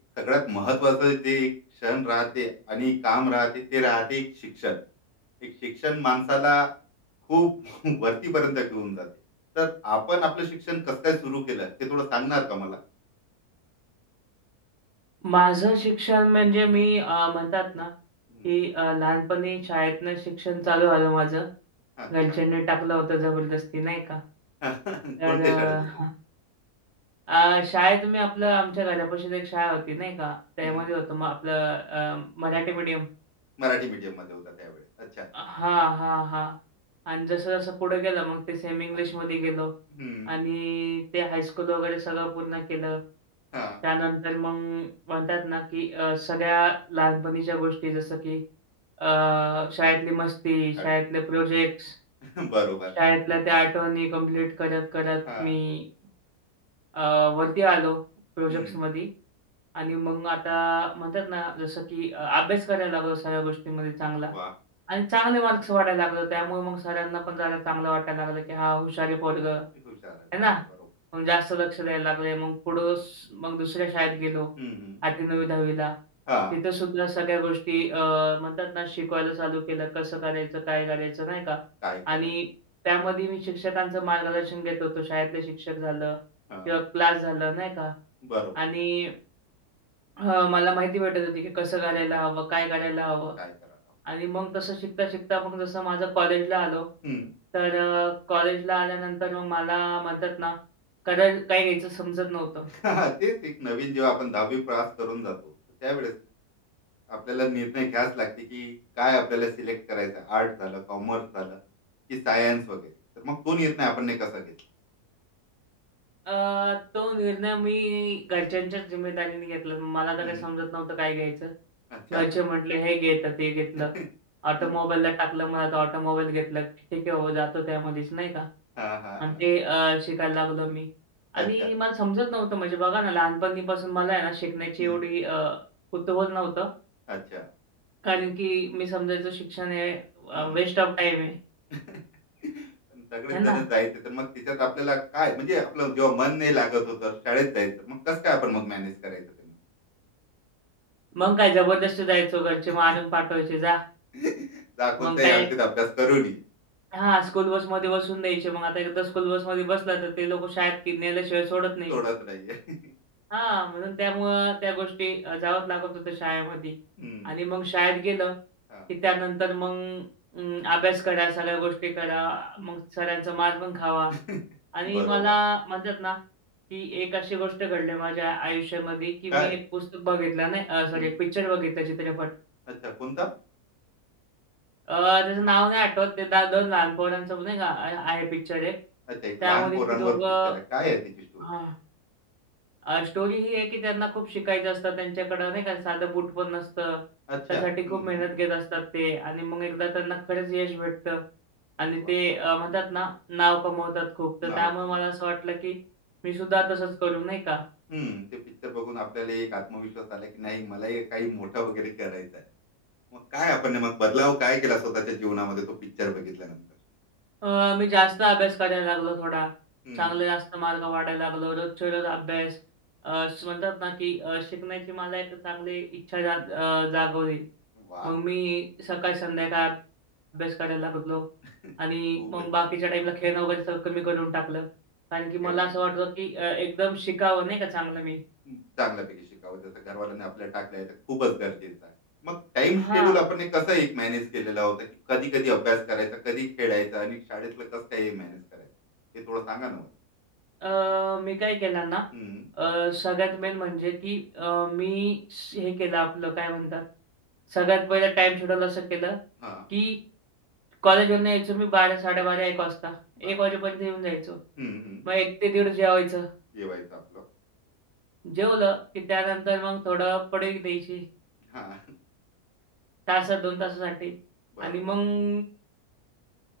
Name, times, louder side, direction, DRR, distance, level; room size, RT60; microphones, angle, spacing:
voice 1, 0.2-1.5 1.8-4.2 4.6-4.7 5.8-6.7 7.3-9.1 9.5-12.8 18.3-18.5 22.0-22.1 24.6-25.7 30.6-30.8 33.6-34.8 35.2-35.3 40.0-40.3 43.5-43.8 50.8-50.9 52.4-52.9 55.3-55.5 58.5-58.7 64.3-64.5 69.9-70.3 74.6-75.0 76.3-76.6 81.8-82.3 86.5-86.7 88.3-88.5 93.4-93.5 97.0-97.3 102.8-105.3 105.8-106.1 107.1-111.6 112.3-112.8 113.2-114.4 120.2-120.4 121.9-122.2 123.9-124.0 128.8-129.4 131.4-131.7 134.8-135.0 137.1-137.5 140.3-140.6 141.9-142.0 142.5-149.2 154.1-156.4 161.9-162.6 167.0-167.3 168.7-168.8 174.3-174.4 174.8-175.3 179.3-179.5 180.9-181.1 183.0-183.3 189.2-190.2 190.7-191.0 191.3-191.4 197.3-198.2 201.9-202.1 204.4-204.7 207.9-208.2 208.6-212.2 213.3-215.6 216.0-216.6 219.9-220.1 227.9-228.1 232.2-232.3 235.4-235.6 238.5-239.0 239.4-239.6 239.8-241.9 242.2-244.7 245.1-247.6 247.9-248.4 249.3-249.9 252.1-252.4 259.4-259.6 263.2-263.3 264.6-265.0 266.5-267.2 271.5-271.8 274.6-274.8, left 1 dB, 60° left, 1 dB, 1.3 m, -27 dB
voice 2, 15.2-17.9 18.4-21.5 22.1-24.2 25.2-26.1 27.3-33.1 35.3-36.5 37.1-39.7 40.3-43.0 43.8-48.4 49.0-51.9 53.0-55.8 56.9-58.0 58.4-59.1 59.7-64.3 64.9-69.6 70.3-70.6 71.1-74.5 75.0-75.9 76.6-81.6 82.1-82.5 82.8-86.2 86.7-87.9 88.5-89.1 90.2-93.3 94.0-96.9 97.5-100.5 101.0-102.7 116.3-121.5 122.1-123.9 124.4-128.5 129.2-130.9 131.3-135.6 135.9-136.7 138.0-141.4 143.3-143.6 151.1-153.8 155.0-155.4 156.9-162.0 163.3-166.7 167.2-168.3 168.9-170.0 170.3-174.1 174.7-176.2 176.7-182.3 184.9-188.7 189.4-190.5 191.4-191.7 192.9-197.0 197.5-201.2 201.8-205.7 206.2-207.6 217.4-219.5 220.0-222.6 223.0-227.4 228.0-229.8 230.3-231.2 231.8-234.6 235.1-238.2 242.8-243.2 250.6-252.0 252.6-256.8 257.5-259.2 259.7-260.0 260.8-262.9 263.2-264.4 265.1-266.3 268.2-271.0 273.1-274.1 274.6-275.4, right 3 dB, 50° right, 1 dB, 1.0 m, -26 dB
3.4 x 2.5 x 3.5 m, 0.32 s
omnidirectional pair, 1.6 m